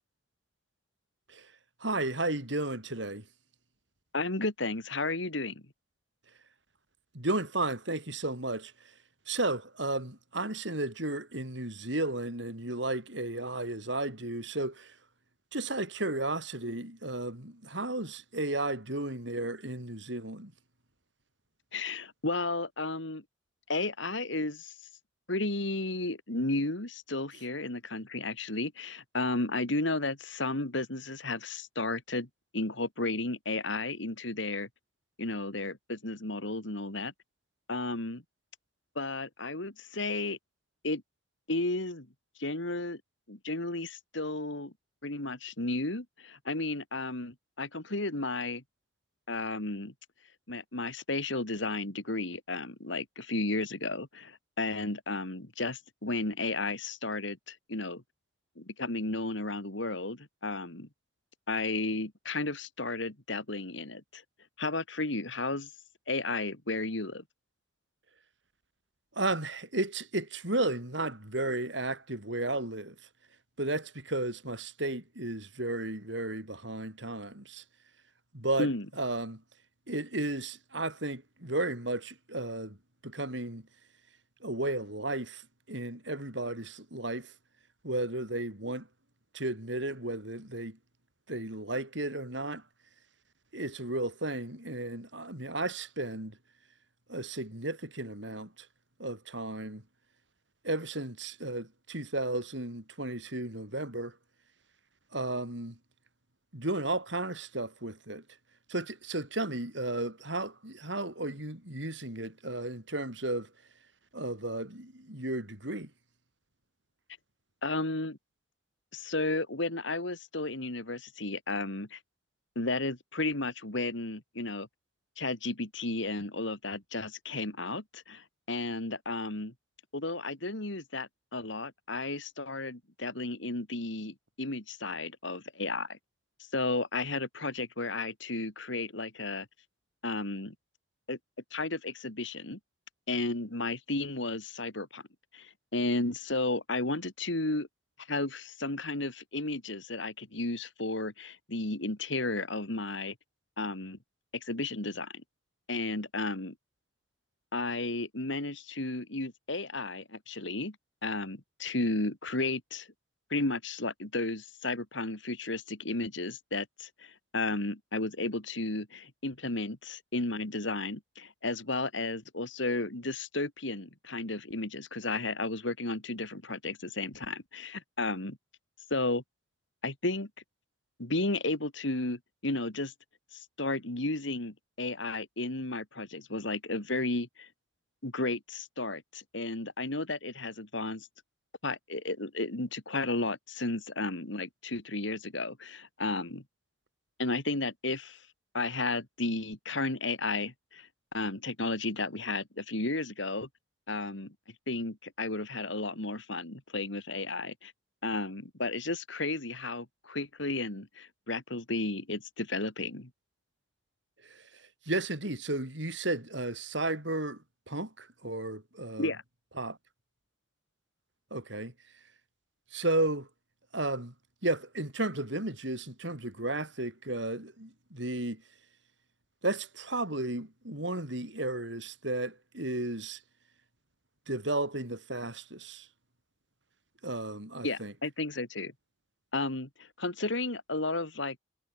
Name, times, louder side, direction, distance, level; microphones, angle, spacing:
voice 1, 1.8-3.2 7.1-8.7 9.3-14.9 15.5-20.5 69.2-72.9 73.6-77.6 78.3-78.7 79.0-79.4 79.9-82.8 83.0-83.6 84.4-85.4 85.7-87.3 87.8-88.9 89.3-90.8 91.3-92.6 93.5-96.4 97.1-98.5 99.0-99.8 100.6-104.1 105.1-105.8 106.5-108.2 108.7-113.5 114.1-115.9 214.3-217.4 217.7-219.1 219.6-219.8 221.3-221.7 222.7-223.3 223.7-224.1 224.4-228.4 229.4-233.2 234.3-235.9 237.0-237.9, right 2 dB, 75° right, 7.7 m, -33 dB
voice 2, 4.1-5.6 21.7-23.2 23.7-24.7 25.3-32.3 32.5-34.7 35.2-37.1 37.7-38.2 38.9-40.4 40.8-41.0 41.5-42.1 42.4-43.0 43.3-44.7 45.0-48.6 49.3-49.9 50.5-58.0 58.6-60.9 61.5-64.2 64.6-65.7 66.1-67.2 78.6-78.9 117.6-118.2 118.9-122.0 122.5-124.7 125.2-129.5 129.9-136.0 136.5-139.5 140.0-140.5 141.1-141.2 141.5-142.6 143.1-145.0 145.3-147.7 148.1-153.1 153.6-154.0 154.3-155.2 155.7-156.5 157.5-160.8 161.0-162.9 163.3-178.4 178.9-179.2 179.8-180.3 181.0-182.9 183.3-187.5 188.0-191.1 191.6-196.4 197.2-198.2 198.5-200.9 201.1-203.5 203.9-204.3 204.7-207.7 208.0-213.1 219.0-219.2 237.6-238.7 239.3-241.4, left 2 dB, 80° left, 3.1 m, -33 dB
head